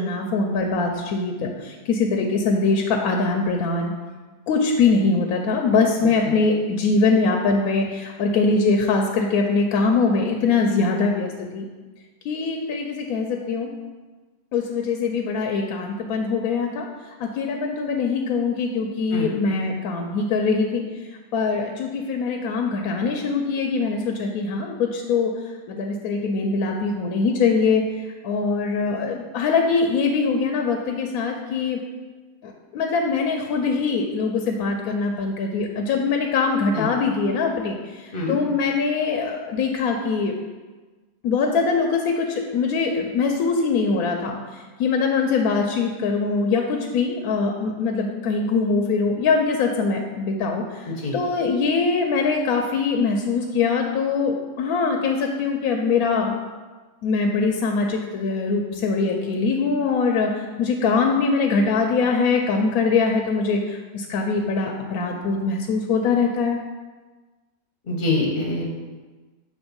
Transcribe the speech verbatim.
ना, फ़ोन पर बातचीत, किसी तरह के संदेश का आदान-प्रदान, कुछ भी नहीं होता था। बस मैं अपने जीवन यापन में और कह लीजिए ख़ास करके अपने कामों में इतना ज़्यादा व्यस्त थी कि एक तरीके से कह सकती हूँ उस वजह से भी बड़ा एकांतपन हो गया था। अकेलापन तो मैं नहीं कहूँगी क्योंकि हुँ, मैं काम ही कर रही थी। पर चूँकि फिर मैंने काम घटाने शुरू किए कि मैंने सोचा कि हाँ, कुछ तो मतलब इस तरह के मेल-मिलाप भी होने ही चाहिए। और अ, हालाँकि ये भी हो गया ना वक़्त के साथ कि अ, मतलब मैंने खुद ही लोगों से बात करना बंद कर दिया। जब मैंने काम हुँ, घटा भी दिए ना अपने, हुँ, तो मैंने अ, देखा कि बहुत ज़्यादा लोगों से कुछ मुझे महसूस ही नहीं हो रहा था कि मतलब मैं उनसे बातचीत करूँ या कुछ भी अ, म मतलब कहीं घूमूँ फिरूँ या उनके साथ समय बिताऊँ। जी। तो ये मैंने काफ़ी महसूस किया, तो हाँ, कह सकती हूँ कि अब मेरा मैं बड़ी सामाजिक अ, रूप से बड़ी अकेली हूँ और मुझे काम भी मैंने घटा दिया है, कम कर दिया है, तो मुझे उसका भी बड़ा अपराध बोध महसूस होता रहता है। जी, अ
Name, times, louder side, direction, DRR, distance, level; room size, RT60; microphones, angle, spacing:
voice 1, 0.0-3.9 4.5-11.7 12.2-13.7 14.5-16.9 17.2-20.8 21.3-25.3 25.7-27.8 28.2-31.8 32.4-40.3 41.2-44.4 44.8-56.3 57.0-66.6, left 4 dB, 70° left, 2 dB, 0.9 m, -22 dB
voice 2, 67.9-68.7, left 2 dB, 40° left, -1 dB, 0.7 m, -24 dB
6.2 x 3.1 x 5.2 m, 1.3 s
omnidirectional pair, 1.8 m